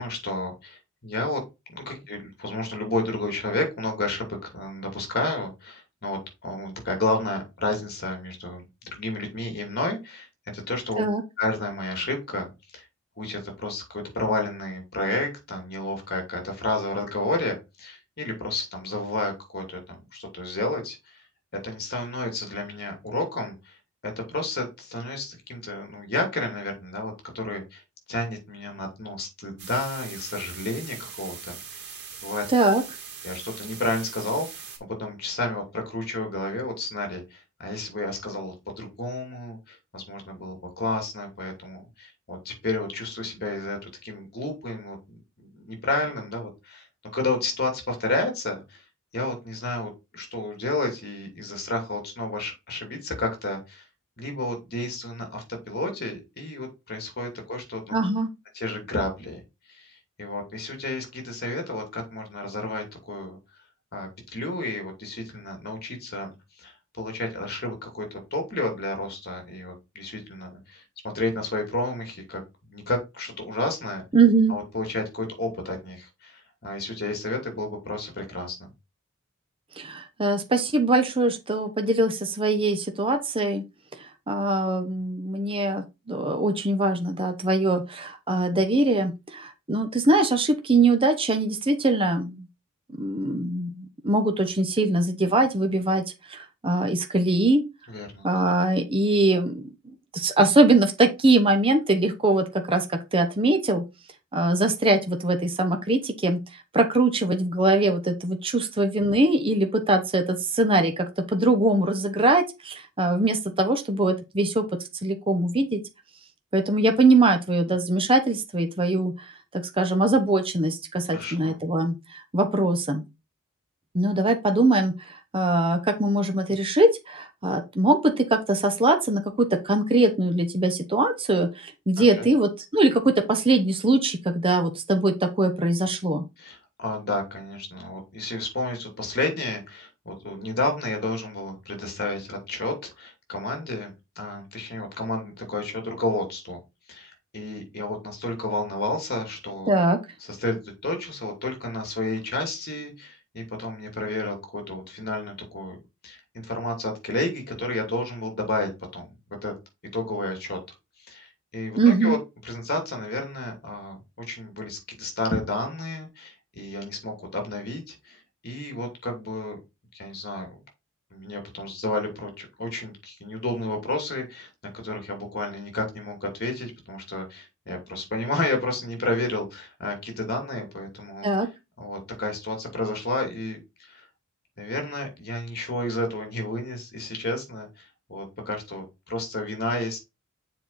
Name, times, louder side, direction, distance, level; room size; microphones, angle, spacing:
voice 1, 0.0-1.4 1.7-8.6 8.9-10.3 10.5-11.0 11.4-12.8 13.2-21.2 21.6-23.7 24.0-27.8 28.1-31.9 32.2-32.4 33.2-34.6 34.9-46.9 47.1-48.8 49.1-53.8 54.2-58.0 58.5-59.4 59.7-63.4 63.9-72.4 72.7-74.0 74.5-78.7 97.9-98.5 121.1-121.6 132.0-132.3 136.4-146.6 146.9-149.7 150.2-155.8 156.0-159.1 159.4-159.5 159.9-160.6 161.1-162.2 162.4-169.6 169.9-170.6 171.1-181.3 181.8-184.1 184.6-190.0, left 2 dB, 50° left, 2.6 m, -31 dB
sound 1, 29.6-34.8, right 7 dB, 55° right, 2.6 m, -41 dB
voice 2, 32.5-32.8 57.9-58.3 74.1-74.5 79.8-83.6 84.3-92.5 93.0-96.0 96.3-97.6 98.2-102.8 103.1-103.8 104.3-106.4 106.7-111.1 111.3-114.7 115.0-115.8 116.5-119.1 119.5-123.0 123.9-136.2 149.7-150.0 161.8-162.1 181.2-181.5, right 2 dB, 25° right, 0.9 m, -22 dB
7.2 x 4.3 x 4.0 m
head